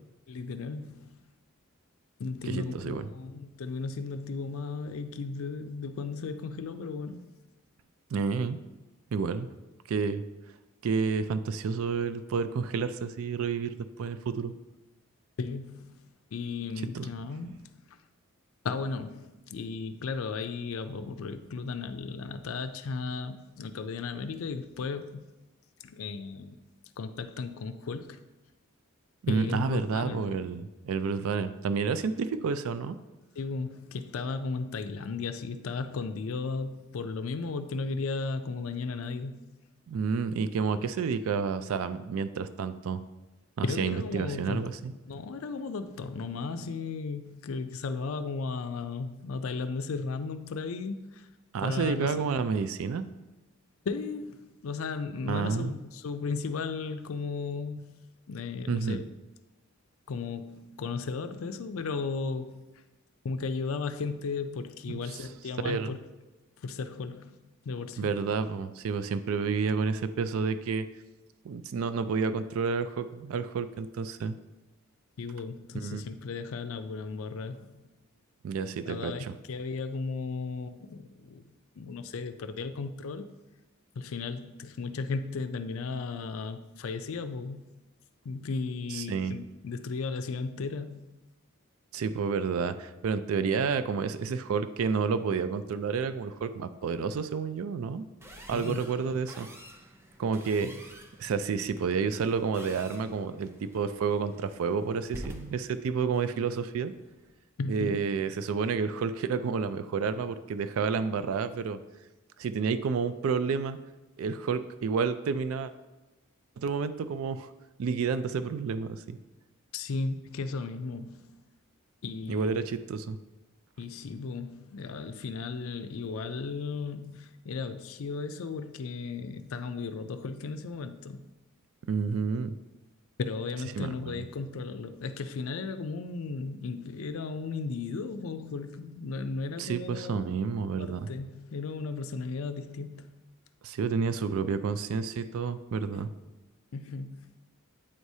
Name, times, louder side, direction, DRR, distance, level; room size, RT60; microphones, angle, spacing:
voice 1, 0.3-1.1 2.2-7.3 15.4-17.6 18.6-25.3 25.8-26.6 27.0-28.2 29.3-30.4 33.4-39.4 43.6-44.7 45.0-51.3 51.6-52.3 53.8-58.0 58.3-59.0 60.1-62.6 63.2-66.0 66.6-67.4 67.7-68.1 75.2-77.7 78.9-83.3 84.0-87.6 88.2-91.1 98.5-98.8 100.6-100.7 107.6-108.0 119.7-121.2 122.0-122.6 123.8-131.2 133.2-140.3 140.8-143.1 146.7-147.3, left 4 dB, 65° left, 9 dB, 0.4 m, -35 dB
voice 2, 2.5-3.1 8.1-8.6 9.1-9.5 9.9-10.2 10.8-14.5 16.9-17.1 29.2-33.0 39.9-43.0 43.6-44.9 51.5-53.0 55.3-55.7 58.7-59.0 64.9-65.2 65.6-66.0 68.0-70.9 71.4-74.4 75.7-76.1 78.4-79.3 88.9-89.3 91.9-98.1 98.5-99.5 100.2-100.7 101.2-106.9 107.7-111.8 112.4-113.8 114.2-115.7 116.6-117.5 117.8-119.2 122.3-123.2 131.9-132.5 133.8-134.2 139.6-141.1 143.6-146.1, right 5 dB, 70° right, 12 dB, 0.3 m, -30 dB
sound 1, 98.2-107.3, equal, 10° right, 0.5 m, -49 dB
8.7 x 4.7 x 2.7 m, 1.1 s
head